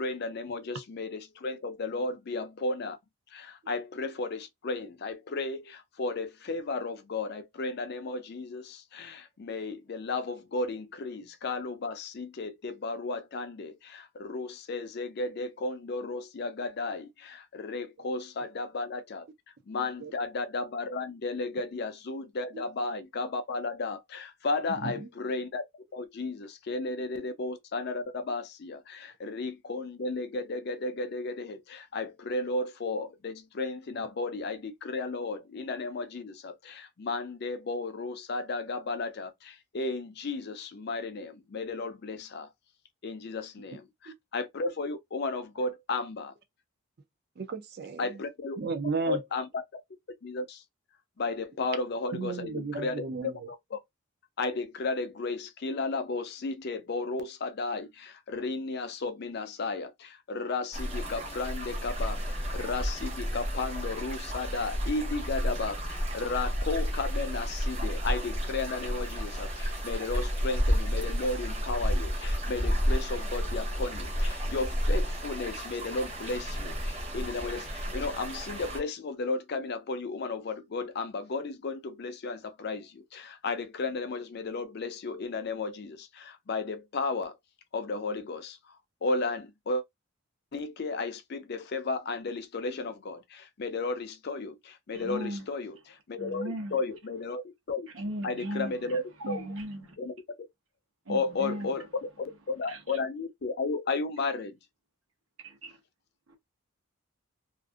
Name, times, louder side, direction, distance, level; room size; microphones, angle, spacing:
voice 1, 0.0-3.0 3.3-25.6 25.9-42.5 43.0-46.3 48.0-48.6 49.1-49.8 50.2-50.6 51.2-53.8 54.4-87.4 87.7-89.8 90.5-97.4 97.7-97.9 98.2-99.5 100.0-100.1 101.1-104.6, left 3 dB, 45° left, 0.4 m, -34 dB
voice 2, 24.8-25.1 44.1-44.2 47.4-48.2 48.6-49.2 52.1-53.3, right 4 dB, 45° right, 0.4 m, -34 dB
sound 1, 60.7-78.8, equal, 30° right, 0.8 m, -31 dB
voice 3, 94.9-95.5 96.2-96.8 97.9-99.9 101.1-101.7 102.7-102.8 105.4-105.8 106.3-106.4, right 1 dB, 65° right, 0.9 m, -37 dB
2.5 x 2.5 x 2.3 m
head